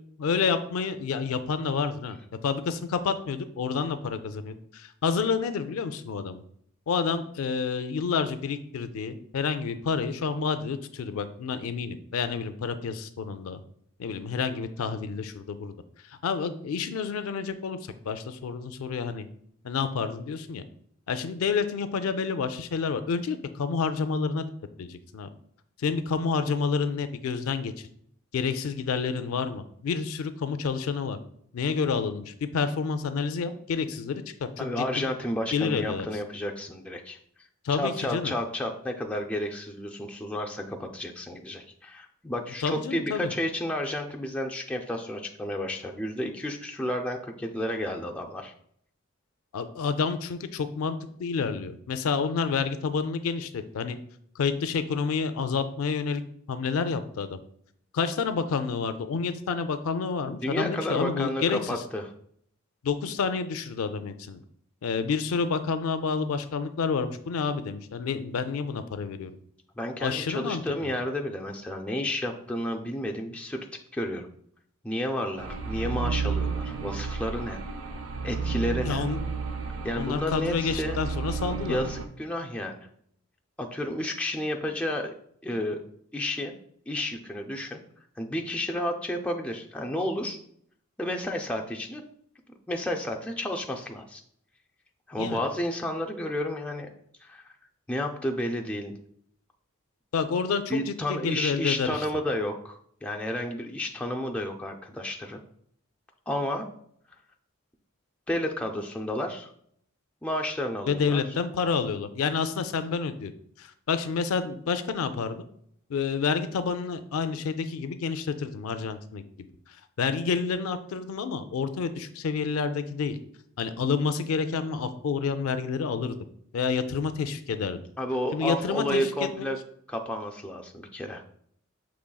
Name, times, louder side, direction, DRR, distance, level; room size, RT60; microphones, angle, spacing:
voice 1, 0.2-2.2 2.4-6.4 6.9-13.6 14.0-15.7 16.0-17.8 18.1-19.3 19.6-20.6 21.1-24.5 24.8-25.3 25.8-27.9 28.3-31.2 31.5-35.1 35.5-36.1 37.6-38.3 42.6-43.3 49.5-54.0 54.4-56.2 56.5-57.4 57.9-61.8 62.8-64.4 64.8-69.3 70.0-70.9 78.9-79.2 80.0-81.8 95.2-95.4 100.1-102.1 110.9-113.3 113.6-115.4 115.9-119.5 120.0-123.2 123.6-126.2 126.5-127.8 128.3-129.1 129.4-129.5, left 5 dB, 90° left, 10 dB, 0.4 m, -29 dB
voice 2, 34.6-37.2 37.7-48.5 60.3-62.0 69.8-73.7 73.9-74.3 74.8-77.6 78.2-79.1 79.8-81.0 81.7-82.9 83.6-85.1 85.4-85.8 86.1-86.5 86.9-87.8 88.2-90.4 91.0-92.0 92.7-94.2 95.1-96.9 97.2-97.4 97.9-98.9 100.7-105.4 106.3-106.7 108.3-109.5 110.2-111.2 128.0-129.6 129.9-131.4, left 1 dB, 5° left, 1 dB, 0.3 m, -31 dB
sound 1, 75.4-82.1, right 5 dB, 85° right, 0.4 m, -32 dB
6.1 x 3.0 x 2.3 m, 0.66 s
head